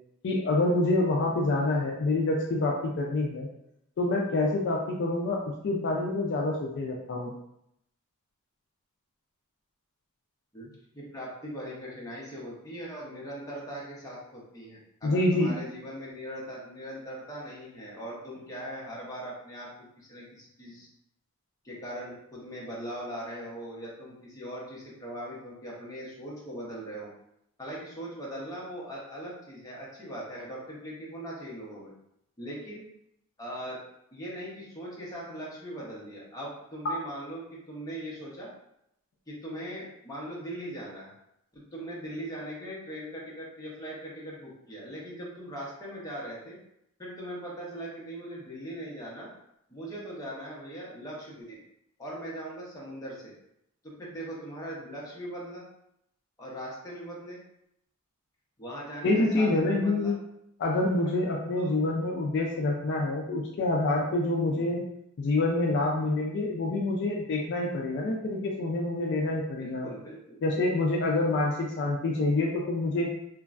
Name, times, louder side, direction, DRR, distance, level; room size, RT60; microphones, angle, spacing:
voice 1, 0.2-3.5 4.0-5.4 5.6-7.3 15.0-15.5 59.0-60.1 60.6-64.8 65.2-69.9 70.4-73.2, left 2 dB, 55° left, -1 dB, 0.3 m, -27 dB
voice 2, 10.9-19.7 20.0-20.9 21.6-27.1 27.6-31.9 32.4-32.8 33.4-33.8 34.1-38.5 39.3-41.1 41.5-46.6 47.0-49.3 49.7-51.6 52.0-53.3 53.8-55.7 56.4-57.4 58.6-60.1 61.0-61.2 61.5-61.8 64.5-64.6 69.6-70.4, equal, 15° left, -6 dB, 0.7 m, -40 dB
3.0 x 2.3 x 2.4 m, 0.79 s
head